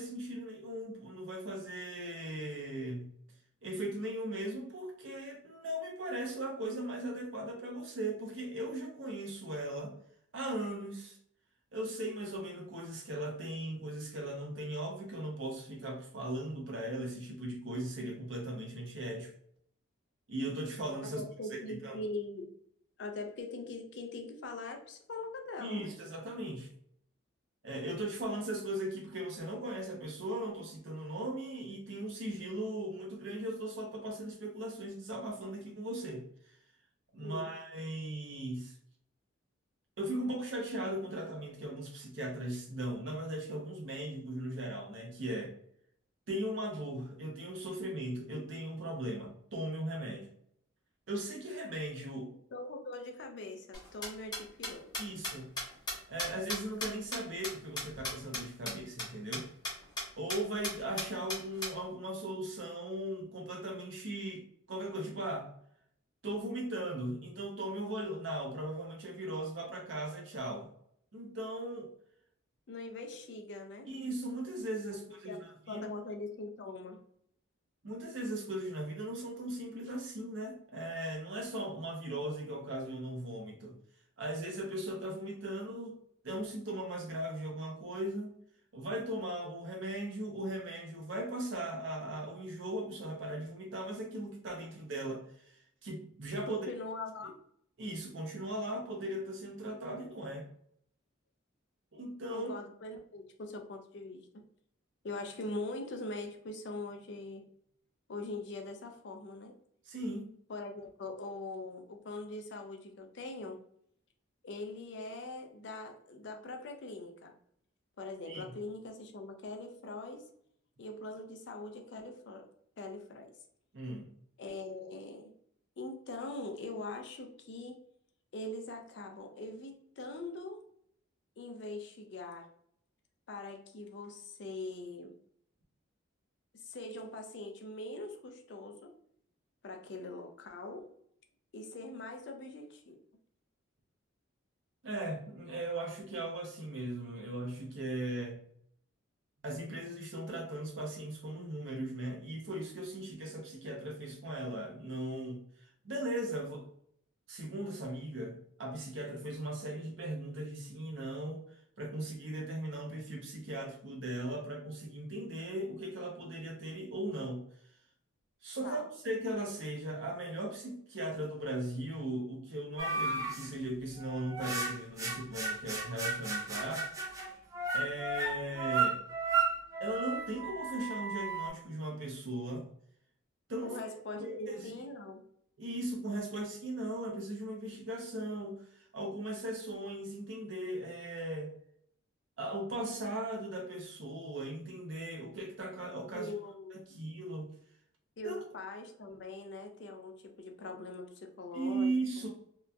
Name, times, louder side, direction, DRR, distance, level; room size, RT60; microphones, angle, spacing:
voice 1, 0.0-3.1 3.6-9.9 10.3-11.2 11.7-19.3 20.3-21.2 21.8-22.0 25.6-26.7 27.6-36.2 37.1-38.7 40.0-45.5 46.3-50.3 51.1-52.3 55.0-55.5 56.1-59.5 60.2-64.4 64.7-65.5 66.2-70.7 71.1-71.9 73.9-75.9 77.8-83.8 84.2-86.0 86.2-88.4 88.7-95.2 95.8-96.7 97.8-100.5 101.9-102.5 109.9-110.3 118.3-118.4 123.7-124.1 144.8-148.5 149.4-155.4 155.8-156.6 157.3-161.4 161.8-167.4 168.4-176.9 177.7-179.0 179.8-182.7 183.5-183.7 184.2-184.6 185.6-191.5 192.4-196.3 196.7-197.5 198.2-198.4 201.5-202.3, right 1 dB, 65° right, 1 dB, 0.7 m, -38 dB
voice 2, 21.1-22.5 23.0-25.9 37.2-37.5 52.5-55.0 72.7-73.9 74.9-75.0 75.2-75.4 75.7-77.0 96.5-97.4 102.3-104.5 105.0-107.5 108.1-109.5 110.5-113.6 114.4-117.3 118.0-120.3 120.8-122.5 122.8-123.3 124.4-125.3 125.8-127.8 128.3-130.6 131.4-132.5 133.3-135.1 136.6-139.0 139.6-140.9 141.5-143.0 168.6-168.9 183.6-185.2 196.1-197.0 198.2-201.9, left 2 dB, 55° left, 5 dB, 0.4 m, -42 dB
sound 1, 53.7-58.4 58.7-58.8 59.0-59.1 59.3-59.4 59.6-60.0 60.3-60.4 60.6-61.7, left 1 dB, 20° left, 0.7 m, -36 dB
sound 2, 172.8-173.5 174.0-181.5, right 4 dB, 15° right, 0.3 m, -34 dB
2.8 x 2.2 x 2.3 m, 0.67 s
head